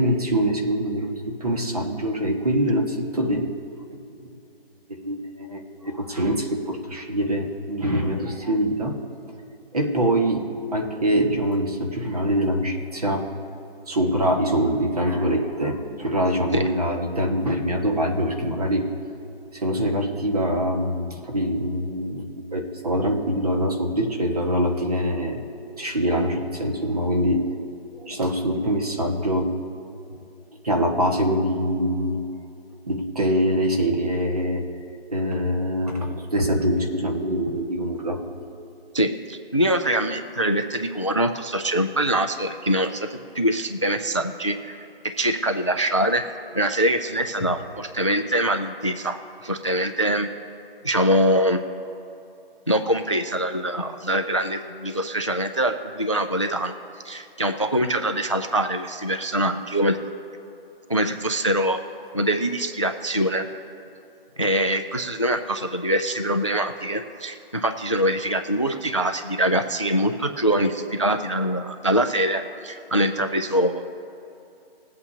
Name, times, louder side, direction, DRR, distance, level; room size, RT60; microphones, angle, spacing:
voice 1, 0.0-3.5 4.9-9.0 9.7-13.3 13.9-18.9 19.5-27.5 27.9-29.6 30.6-32.2 32.9-34.7 35.1-38.2, equal, 40° right, 2 dB, 1.5 m, -24 dB
voice 2, 38.9-46.3 46.5-50.3 50.8-51.6 52.7-56.7 57.0-60.0 60.9-61.8 62.1-63.5 64.4-73.8, right 1 dB, 30° left, 8 dB, 0.4 m, -24 dB
21.5 x 8.2 x 2.8 m, 2.8 s
hypercardioid pair, 180°, 31 cm